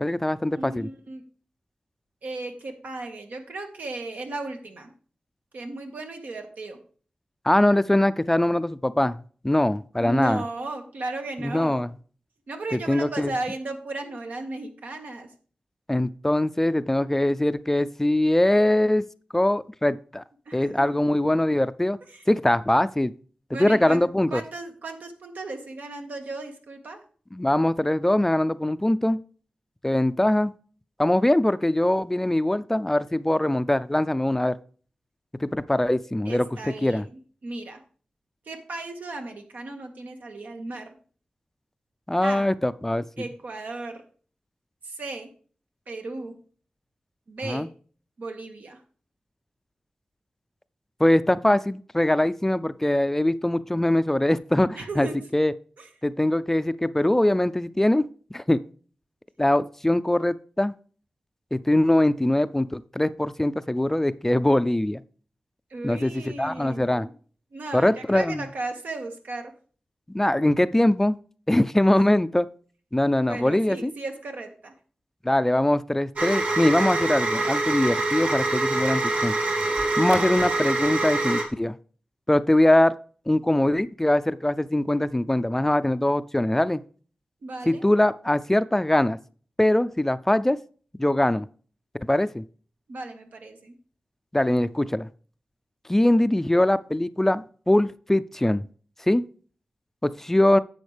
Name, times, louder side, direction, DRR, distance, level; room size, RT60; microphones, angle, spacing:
voice 1, 0.0-0.9 7.4-9.2 9.4-10.4 11.4-11.9 12.7-13.3 15.9-19.1 19.3-20.2 20.5-22.0 22.3-23.1 23.6-24.4 27.3-29.2 29.8-30.5 31.0-34.5 35.4-36.5 36.8-37.0 42.1-43.0 47.5-47.7 51.0-55.1 55.3-55.5 56.0-58.1 58.3-58.6 59.4-60.7 61.5-65.0 65.8-67.1 67.7-68.5 70.1-71.2 71.5-72.5 72.9-73.9 75.2-79.3 80.0-81.8 82.3-82.9 83.3-86.8 87.7-89.2 89.6-90.6 91.0-91.5 92.0-92.4 94.3-95.1 95.9-98.7 99.0-99.2 100.0-100.6, left 1 dB, 10° left, 14 dB, 0.4 m, -22 dB
voice 2, 0.5-1.2 2.2-4.9 5.5-6.8 10.0-11.8 12.5-15.3 20.4-20.7 22.1-22.2 23.5-24.0 24.3-27.0 36.2-37.8 38.4-40.9 42.2-42.5 43.2-44.0 44.8-45.3 45.9-46.4 47.3-47.7 48.2-48.8 54.7-55.2 55.8-55.9 65.7-67.1 67.5-69.5 73.3-74.7 87.4-87.9 92.9-93.7, right 2 dB, 85° right, 4 dB, 1.7 m, -35 dB
sound 1, 76.2-81.4, right 2 dB, 70° right, 2.7 m, -25 dB
10.5 x 7.8 x 3.3 m, 0.42 s
wide cardioid pair, 120°, 3 cm